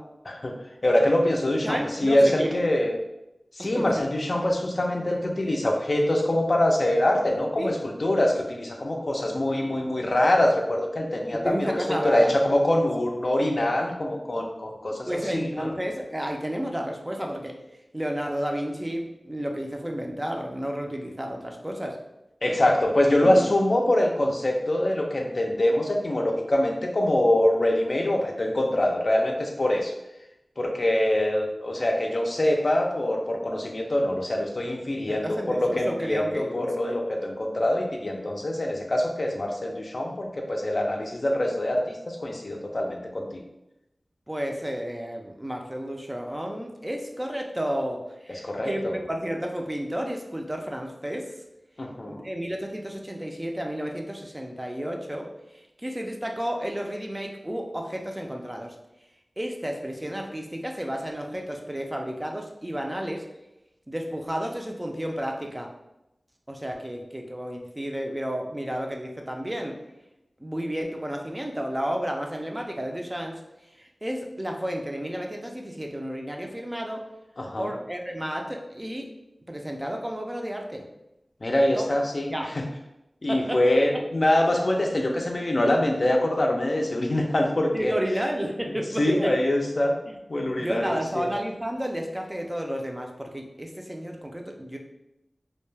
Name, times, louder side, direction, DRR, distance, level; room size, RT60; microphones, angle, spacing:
voice 1, 0.8-3.0 3.5-15.7 22.4-29.9 30.6-43.4 48.3-48.9 51.8-52.2 77.4-77.7 81.4-82.6 83.2-87.9 88.7-89.9 90.3-91.3, left 1 dB, 60° left, 1 dB, 0.4 m, -24 dB
voice 2, 1.6-2.6 3.6-3.9 7.6-7.8 11.3-12.3 15.1-17.5 17.9-22.0 23.2-23.5 35.1-37.0 44.3-51.3 52.1-55.3 55.8-58.8 59.4-63.3 63.9-65.7 66.5-69.8 70.4-73.4 73.8-77.0 77.6-79.1 79.5-80.9 81.7-81.8 82.3-82.5 83.3-83.6 83.9-84.0 87.7-89.3 90.1-90.2 90.6-94.8, equal, 20° right, 1 dB, 0.4 m, -32 dB
2.2 x 2.2 x 3.2 m, 0.90 s
wide cardioid pair, 50°, 0 cm